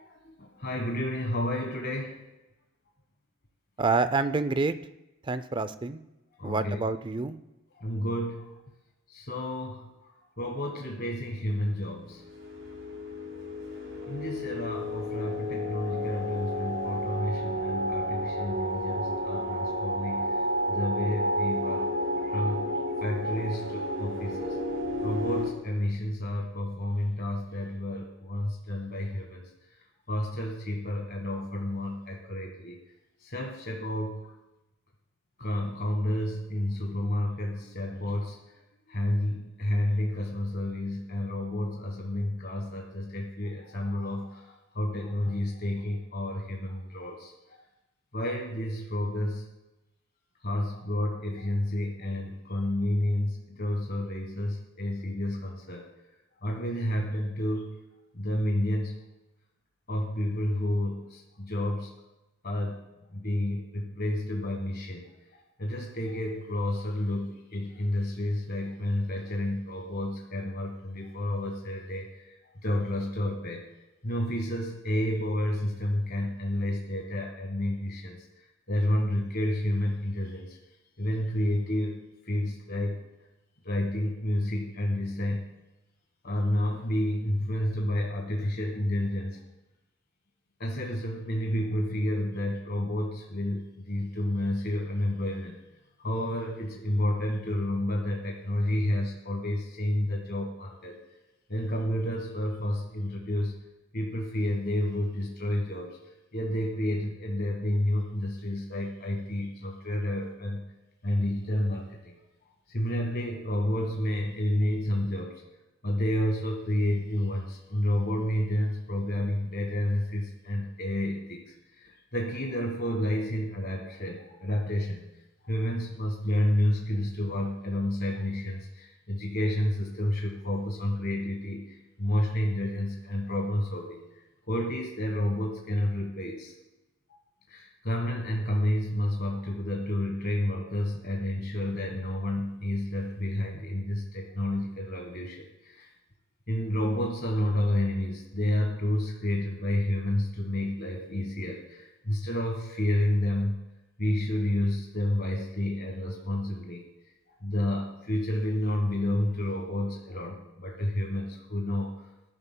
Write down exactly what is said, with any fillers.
Hi, good evening. How are you today? Uh, I'm doing great. Thanks for asking. What Okay, about you? I'm good. So, robots replacing human jobs. In this era of rapid technological advancement, automation and artificial intelligence are transforming the way we work from factories to offices. Robots and machines are performing tasks that were once done by humans faster, cheaper, and often more accurately. Self checkout co- counters in supermarkets, chatbots handle, handling customer service, and robots assembling cars are just a few examples of how technology is taking over human roles. While this progress has brought efficiency and convenience, it also raises a serious concern. What will happen to the millions of people whose jobs are being replaced by machine? Let us take a closer look at industries like manufacturing. Robots can work twenty-four hours a day without rest or pay. In offices, A I-powered system can analyze data and make decisions that once required human intelligence. Even creative fields like writing, music, and design are now being influenced by artificial intelligence. As a result, many people fear that robots will lead to massive unemployment. However, it's important to remember that technology has always changed the job market. When computers were first introduced, people feared they would destroy jobs. Yet they created entirely new industries like I T, software development, and digital marketing. Similarly, robots may eliminate some jobs, but they also create new ones in robot maintenance, programming, data analysis, and A I ethics. The key, therefore, lies in adaptation. Adaptation. Humans must learn new skills to work alongside machines. Education systems should focus on creativity, emotional intelligence, and problem solving, qualities that robots cannot replace. Government and companies must work together to retrain workers and ensure that no one is left behind in this technological revolution. In robots are not our enemies. They are tools created by humans to make life easier. Instead of fearing them, we should use them wisely and responsibly. The future will not belong to robots alone, but to humans who know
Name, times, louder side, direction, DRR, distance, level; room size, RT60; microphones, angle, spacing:
voice 1, 0.0-2.2 6.4-6.8 7.7-8.6 9.1-9.9 10.4-12.2 14.1-20.4 20.7-21.9 22.2-22.7 23.0-24.6 25.0-29.5 30.1-32.8 33.2-34.3 35.4-38.4 38.9-47.6 48.1-49.5 50.4-55.9 56.4-57.8 58.1-59.0 59.9-61.9 62.4-62.8 63.1-65.1 65.6-72.3 72.6-73.6 74.0-80.6 81.0-83.0 83.6-85.4 86.2-89.4 90.6-95.5 96.0-101.0 101.5-103.5 103.9-106.0 106.3-110.6 111.0-112.2 112.7-115.4 115.8-121.4 121.7-125.1 125.4-134.0 134.5-136.5 137.5-145.9 146.5-153.6 154.0-156.8 157.4-162.0, left 1 dB, 50° left, 0 dB, 1.5 m, -30 dB
voice 2, 3.8-4.7 5.3-6.0 6.4-7.4, right 3 dB, 25° right, 12 dB, 0.5 m, -27 dB
sound 1, 12.1-25.5, equal, 70° right, 4.5 m, -31 dB
19.0 x 11.0 x 2.2 m, 0.99 s
head